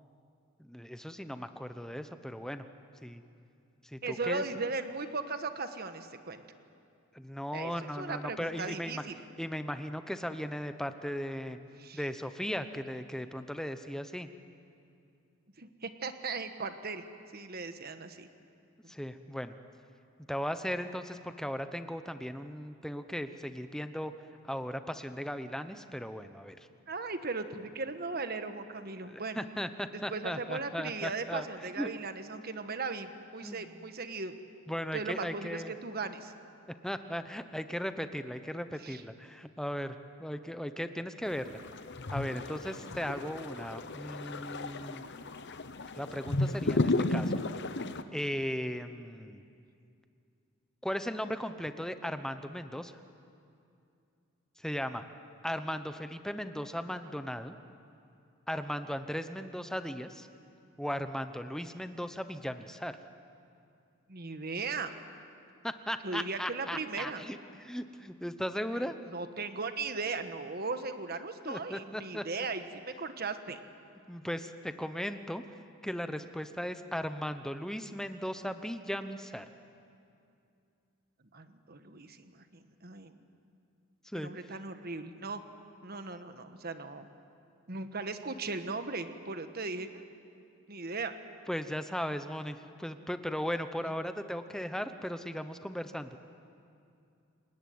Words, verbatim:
Eso sí no me acuerdo de eso, pero bueno, sí. Si tú eso lo dicen en muy pocas ocasiones, te cuento. No, no, no, no, pero y, y, me y me imagino que esa viene de parte de, de Sofía, que, le, que de pronto le decía así. En cuartel, sí, le decían así. Sí, bueno, te voy a hacer entonces porque ahora tengo también un, tengo que seguir viendo ahora Pasión de Gavilanes, pero bueno, a ver. Ay, pero tú sí que eres novelero, Juan Camilo. Bueno, después hacemos la trivia de Pasión de Gavilanes, aunque no me la vi muy, se, muy seguido. Bueno, hay que, lo más hay que... es que tú ganes. Hay que repetirla, hay que repetirla. A ver, hay que, hay que, tienes que verla. A ver, entonces te hago una. Mmm, la pregunta sería en este caso: eh, ¿cuál es el nombre completo de Armando Mendoza? Se llama Armando Felipe Mendoza Maldonado, Armando Andrés Mendoza Díaz o Armando Luis Mendoza Villamizar. Ni idea. Yo diría que la primera. ¿Estás segura? No tengo ni idea. No, segura no estoy. Ni idea. Y sí me corchaste. Pues te comento que la respuesta es Armando Luis Mendoza Villamizar. Armando Luis, imagínate. Sí. Un nombre tan horrible. No, no, no, no, no. O sea, no. Nunca le escuché el nombre. Por eso te dije, ni idea. Pues ya sabes, Moni, pues, pues, pero bueno, por ahora te tengo que dejar, pero sigamos conversando.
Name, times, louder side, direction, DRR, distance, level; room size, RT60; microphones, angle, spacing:
voice 1, 0.6-2.6 3.0-3.2 3.8-4.4 7.1-9.0 9.4-11.6 11.9-14.3 18.9-19.5 20.3-24.1 24.4-26.7 29.1-31.9 32.3-32.5 33.4-33.9 34.7-35.7 36.8-41.6 42.1-45.0 46.0-47.4 48.1-49.4 50.8-53.0 54.6-55.1 55.4-57.6 58.5-60.3 60.8-63.0 65.6-68.9 71.4-72.2 74.1-75.4 75.8-79.5 84.1-84.5 86.1-86.2 91.5-96.2, equal, ahead, 9 dB, 0.9 m, -37 dB
voice 2, 4.0-6.4 7.5-9.1 11.8-12.0 15.6-17.0 17.3-18.3 26.9-29.4 30.1-34.4 34.9-36.3 38.8-39.0 64.1-64.9 66.0-67.2 68.7-68.9 69.1-73.6 81.3-83.2 84.1-85.4 85.8-87.1 87.7-90.0 90.7-91.1, right 3 dB, 45° right, 9 dB, 1.4 m, -37 dB
sound 1, 41.3-48.0, left 2 dB, 50° left, 1.0 m, -34 dB
29.5 x 18.0 x 9.5 m, 2.6 s
head